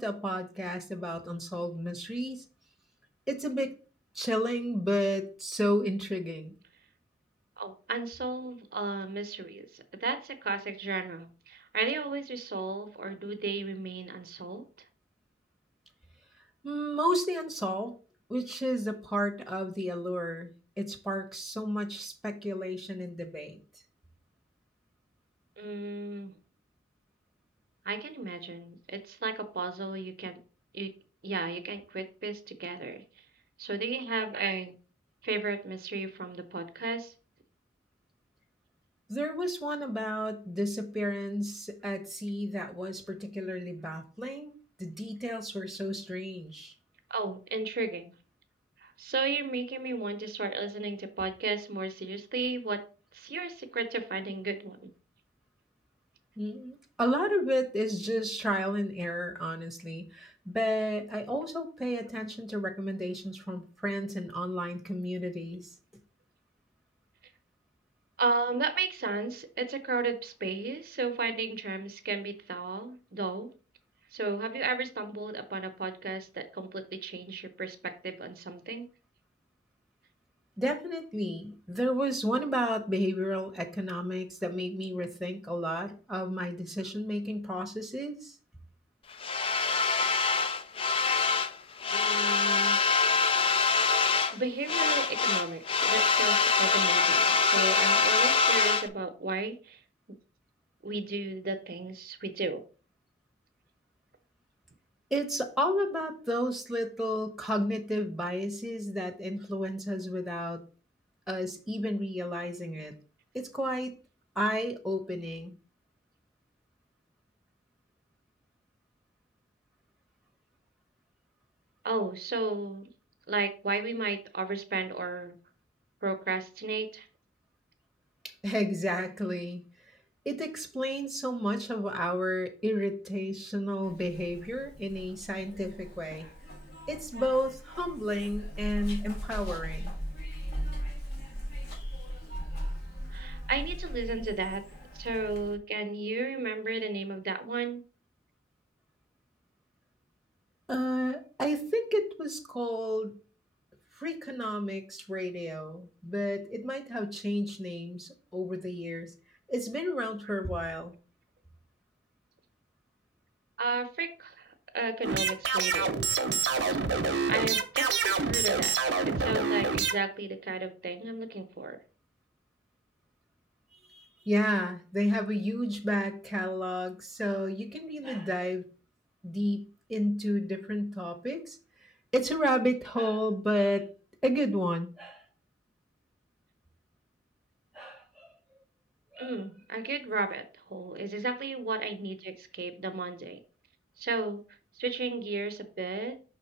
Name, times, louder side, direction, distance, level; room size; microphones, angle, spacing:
voice 1, 0.0-2.4 3.3-3.7 4.1-6.6 16.6-17.9 18.3-20.5 20.8-23.6 39.1-44.5 44.8-46.7 56.4-65.6 80.6-88.4 105.1-110.6 111.3-112.9 113.3-113.9 114.3-115.5 128.2-129.6 130.2-136.3 136.9-139.9 150.7-153.2 154.0-159.1 159.5-160.9 173.9-178.6 179.2-181.6 181.8-183.9 184.2-185.2 187.7-188.3 189.1-189.4, equal, ahead, 0.9 m, -32 dB
voice 2, 7.6-14.6 25.6-26.3 27.9-30.4 30.7-30.9 31.2-33.0 33.6-34.7 35.2-37.1 47.1-48.1 48.8-52.8 53.1-54.9 68.2-73.5 74.1-78.9 91.9-92.8 94.3-99.8 100.8-102.6 121.8-122.9 123.3-125.4 126.0-127.1 143.1-144.6 144.9-147.8 163.6-166.0 167.3-168.7 169.0-171.8 189.2-193.4 194.0-194.4 194.8-196.2, right 3 dB, 55° right, 0.8 m, -34 dB
sound 1, 89.2-91.5 91.8-94.4 94.6-98.9, left 4 dB, 30° left, 0.4 m, -25 dB
Zipper (clothing), 133.8-145.6, equal, 60° left, 1.7 m, -38 dB
sound 2, 165.0-170.0, right 5 dB, 90° right, 0.7 m, -27 dB
5.7 x 3.5 x 5.7 m
head